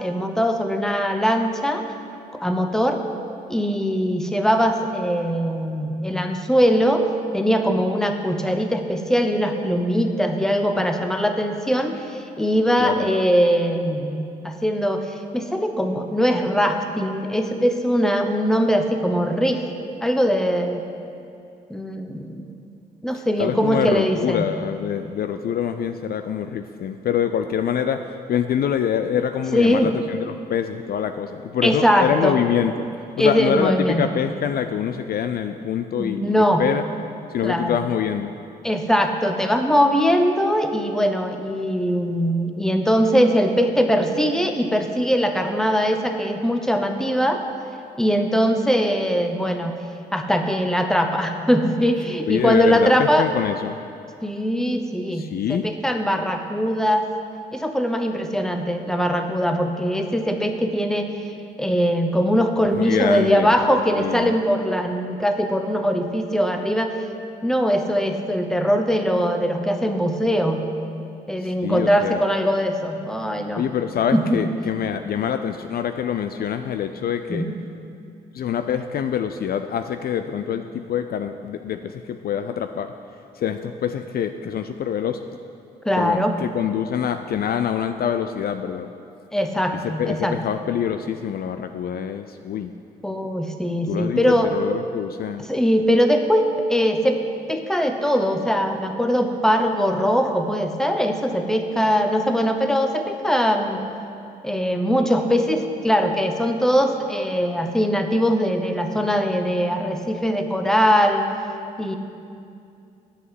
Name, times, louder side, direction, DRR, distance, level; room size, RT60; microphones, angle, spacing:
voice 1, 0.0-1.8 2.4-3.0 3.5-7.0 7.3-19.6 20.0-20.8 21.7-22.6 23.0-24.5 29.5-29.9 31.6-32.3 33.2-34.0 36.0-36.6 37.4-37.8 38.6-47.4 48.0-49.7 50.1-53.3 54.2-57.1 57.5-61.1 61.6-67.0 67.4-70.6 71.3-73.6 74.1-74.4 77.3-77.6 85.8-86.3 89.3-90.3 93.0-94.5 95.5-97.2 97.5-103.8 104.4-111.2 111.8-112.0, equal, 5° left, 5 dB, 1.0 m, -21 dB
voice 2, 23.1-32.8 33.2-36.8 37.3-38.3 52.3-53.8 55.1-55.7 62.8-63.6 63.9-64.3 71.4-72.2 73.5-77.5 78.3-82.9 83.4-85.2 86.0-88.9 89.7-92.7 93.9-95.5, left 8 dB, 50° left, 8 dB, 0.4 m, -25 dB
8.3 x 5.6 x 7.9 m, 2.5 s
hypercardioid pair, 45°, 20 cm